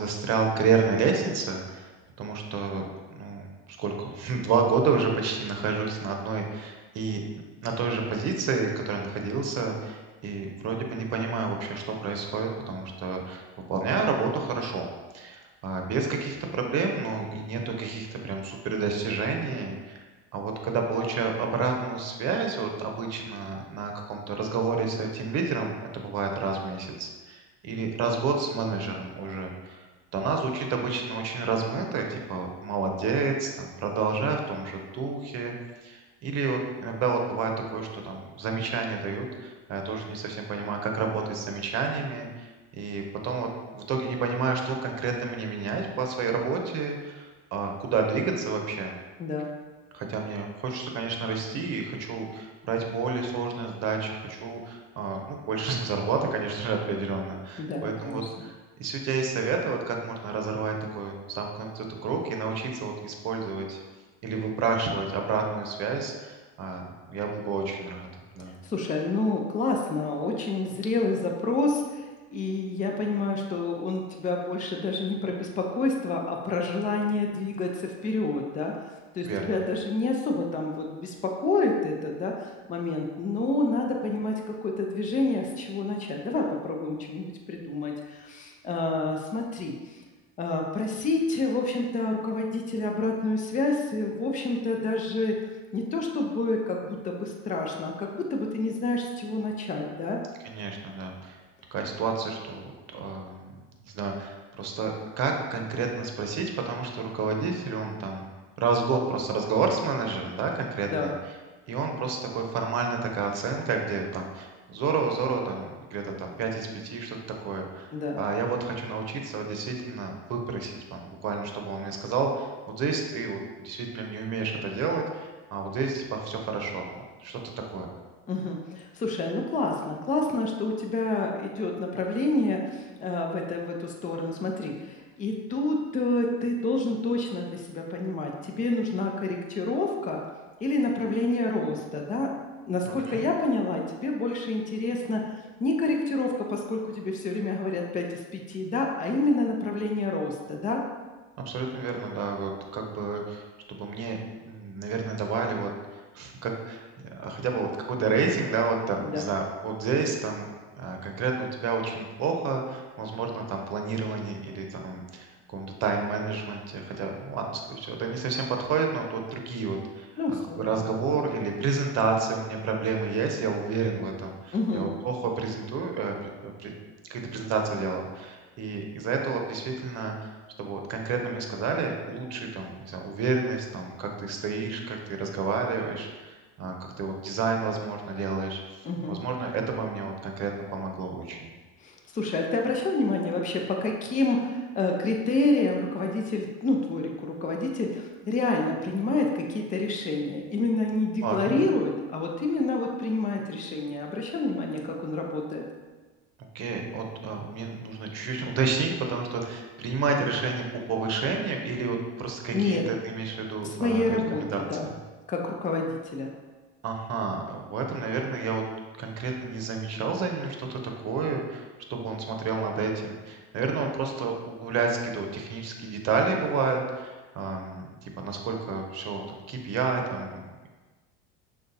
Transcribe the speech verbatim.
застрял в карьерной лестнице, потому что, ну, сколько? Два года уже почти нахожусь на одной и на той же позиции, в которой находился, и вроде бы не понимаю вообще, что происходит, потому что выполняю работу хорошо, а, без каких-то проблем, но и нету каких-то прям супер достижений. А вот когда получаю обратную связь, вот обычно на каком-то разговоре с тимлидером, это бывает раз в месяц, или раз в год с менеджером уже, то она звучит обычно очень размыто, типа молодец, там, продолжай в том же духе. Или вот иногда вот бывает такое, что там замечания дают, а я тоже не совсем понимаю, как работать с замечаниями, и потом вот в итоге не понимаю, что конкретно мне менять по своей работе, а, куда двигаться вообще. Да. Хотя мне хочется, конечно, расти, и хочу брать более сложные задачи, хочу а, ну, больше зарплаты, конечно же, определенно. Да, Поэтому вот, конечно. если у тебя есть советы, вот как можно разорвать такой замкнутый круг и научиться вот использовать или выпрашивать обратную связь, а, я был бы очень рад. Да. Слушай, ну классно, очень зрелый запрос, и я понимаю, что он у тебя больше даже не про беспокойство, а про желание двигаться вперед, да? То есть тебя Верно. даже не особо там вот беспокоит этот, да, момент, но надо понимать какое-то движение, с чего начать. Давай попробуем что-нибудь придумать. А, смотри, а, просить, в общем-то, руководителя обратную связь, э, в общем-то, даже не то чтобы как будто бы страшно, а как будто бы ты не знаешь, с чего начать, да? Конечно, да. Такая ситуация, что, вот, а, не знаю, просто как конкретно спросить, потому что руководитель, он там раз в год просто разговор с менеджером, да, конкретный, Да. и он просто такой формальная такая оценка, где там здорово, здорово, там где-то там пять из пяти, что-то такое. Да. А я вот хочу научиться вот действительно выпросить, там, буквально, чтобы он мне сказал, вот здесь ты вот действительно не умеешь это делать, а вот здесь типа все хорошо, вот, что-то такое. Мгм. Слушай, ну классно, классно, что у тебя идет направление э, в, это, в эту сторону. Смотри, и тут э, ты должен точно для себя понимать, тебе нужна корректировка или направление роста, да? Насколько я поняла, тебе больше интересна не корректировка, поскольку тебе все время говорят пять из пяти, да, а именно направление роста, да? Абсолютно верно, да, вот как бы, чтобы мне, м, наверное, давали вот как э, хотя бы вот какой-то рейтинг, да, вот там, не Да. знаю, вот здесь там а, конкретно у тебя очень плохо, возможно, там планирование или там каком-то тайм-менеджменте, хотя, ладно, скорее всего, это не совсем подходит, но вот другие вот Ну, а, как бы условно. разговор или презентация, у меня проблемы есть, я уверен в этом, я Мгм. вот плохо презентую, э, пре- пре- какие-то презентации делал, и из-за этого вот действительно, чтобы вот конкретно мне сказали, лучше там, не знаю, уверенность, там, как ты стоишь, как ты разговариваешь, а, как ты вот дизайн, возможно, делаешь, Мгм. возможно, это бы мне вот конкретно помогло очень. Слушай, а ты обращал внимание вообще, по каким э, критериям руководитель, ну, твой ру- руководитель реально принимает какие-то решения? Именно не Ладно. декларирует, а вот именно вот принимает решения. Обращал внимание, как он работает? Окей, вот а, мне нужно чуть-чуть уточнить, потому что принимать решение по повышению или вот просто какие-то Нет, ты имеешь в в виду своей а, работе, рекомендации? да, как руководителя. Ага, в этом, наверное, я вот конкретно не замечал за ним что-то такое, чтобы он смотрел над этим. Наверное, он просто углубляется в какие-то вот технические детали бывают, ам, типа насколько все кей пи ай, там,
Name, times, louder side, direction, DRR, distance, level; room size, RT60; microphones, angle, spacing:
voice 1, 0.0-1.9 2.2-2.8 3.1-3.5 3.8-7.2 7.6-13.4 13.7-14.9 15.1-20.0 20.3-29.9 30.1-35.5 35.8-48.9 49.9-58.5 58.8-63.8 64.2-68.6 79.2-79.6 100.4-101.4 101.7-102.6 102.9-103.5 103.9-108.3 108.6-111.1 111.7-117.9 118.2-123.4 123.6-127.4 127.7-127.9 142.9-143.3 151.5-154.2 154.5-160.5 160.8-170.1 170.5-176.1 176.4-176.7 177.1-180.3 180.6-191.5 201.2-201.7 206.5-214.6 216.8-218.6 219.0-229.2 229.5-230.7, right 5 dB, 55° right, 3 dB, 0.8 m, -30 dB
voice 2, 57.6-58.2 68.6-72.0 72.3-78.7 79.1-81.1 81.4-89.7 90.4-95.3 95.7-96.8 97.0-100.2 110.9-111.1 117.9-118.2 128.3-140.2 140.6-142.3 142.7-145.2 145.6-148.0 148.3-150.8 159.0-159.3 170.2-170.8 174.5-174.9 188.8-189.2 191.8-205.6 212.5-212.8 213.6-214.4 214.7-214.9 215.3-216.3, left 2 dB, 25° left, 2 dB, 0.6 m, -28 dB
6.2 x 2.4 x 2.7 m, 1.3 s
supercardioid pair, 90°, 31 cm